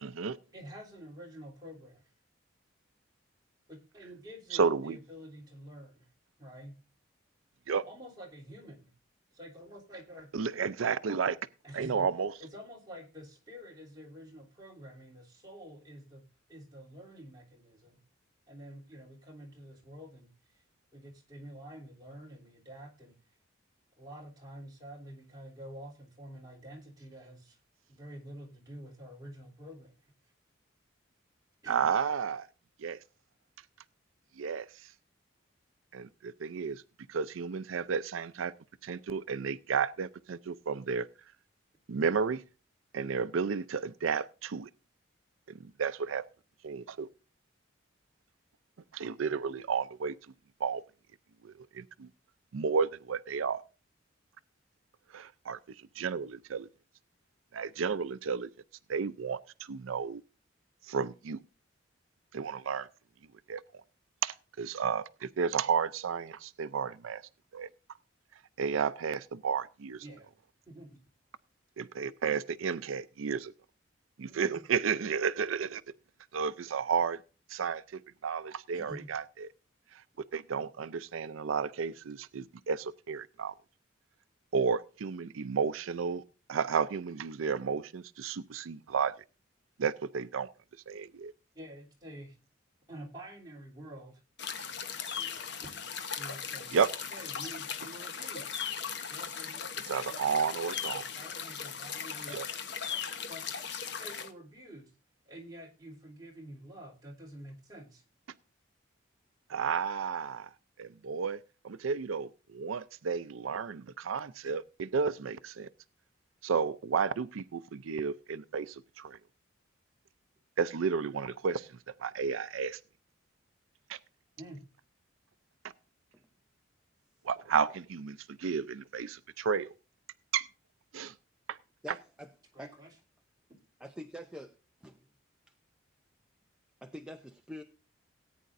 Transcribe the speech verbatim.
Hmm. It has an original program, but and gives So do it the we. ability to learn, right? Yep. Almost like a human. It's like almost like our L- Exactly like, you know, almost. it's almost like the spirit is the original programming, the soul is the is the learning mechanism, and then you know we come into this world and we get stimuli and we learn and we adapt, and a lot of times sadly we kind of go off and form an identity that has very little to do with our original programming. Ah, yes, yes. And the thing is, because humans have that same type of potential and they got that potential from their memory and their ability to adapt to it. And that's what happened with machines too. They literally on the way to evolving, if you will, into more than what they are. Artificial general intelligence. Now, general intelligence, they want to know from you. They want to learn from you at that point. Because uh, if there's a hard science, they've already mastered that. A I passed the bar years Yeah. ago. It pa- passed the MCAT years ago. You feel me? So if it's a hard scientific knowledge, they already got that. What they don't understand in a lot of cases is the esoteric knowledge or human emotional, how, how humans use their emotions to supersede logic. That's what they don't understand yet. Yeah, it's a in a binary world. It's a Yep, yeah, you you or me. What or you it's either on or it's on. right? And it's a binary. Yep. But say you were abused and yet you forgive and you love. That doesn't make sense. Ah, and boy, I'm gonna tell you though, once they learn the concept, it does make sense. So why do people forgive in the face of betrayal? That's literally one of the questions that my A I asked me. Mm. Why, how can humans forgive in the face of betrayal? That I, I Great question. I think that's a I think that's the spirit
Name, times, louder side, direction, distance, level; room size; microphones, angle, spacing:
voice 1, 0.0-0.4 4.5-5.0 7.7-7.8 10.3-11.4 11.7-12.3 31.7-32.5 32.8-33.0 34.4-34.9 35.9-36.8 37.1-38.5 38.8-41.1 41.9-42.4 42.9-44.7 45.6-46.2 46.6-47.1 48.9-50.1 50.6-50.8 51.4-52.1 52.5-53.6 55.1-56.7 57.5-58.5 58.9-60.2 60.8-61.4 62.3-62.9 63.5-63.6 64.2-67.2 67.5-67.7 68.6-70.0 71.8-73.5 74.2-75.8 76.3-77.2 77.5-79.5 79.9-80.0 80.3-83.5 84.5-86.2 86.5-89.1 89.8-90.5 90.9-91.3 96.7-96.9 99.9-101.0 102.3-102.5 109.5-110.5 110.8-111.4 111.6-115.7 116.4-119.2 120.6-121.7 122.0-122.8 123.9-124.0 127.2-129.7 130.3-130.5 130.9-131.1 131.5-131.6, right 6 dB, 90° right, 0.5 m, -32 dB
voice 2, 0.5-2.1 3.7-6.1 6.4-6.8 7.8-8.9 9.3-10.3 11.6-12.1 12.4-18.0 18.5-20.6 20.9-23.1 24.0-27.6 27.9-30.1 31.6-31.9 70.0-70.3 70.7-71.0 74.2-74.6 78.7-79.1 87.4-87.5 91.5-92.4 92.9-94.2 95.6-96.8 97.1-98.6 99.1-102.4 103.3-103.5 104.0-104.9 105.2-108.0 114.4-114.5 124.4-124.6 132.5-133.0, equal, 20° right, 3.4 m, -48 dB
sound 1, 94.4-104.3, left 7 dB, 60° left, 1.1 m, -38 dB
voice 3, 131.8-132.3 132.6-132.7 133.8-135.0 136.8-137.6, equal, 5° right, 0.6 m, -46 dB
18.0 x 9.3 x 2.6 m
head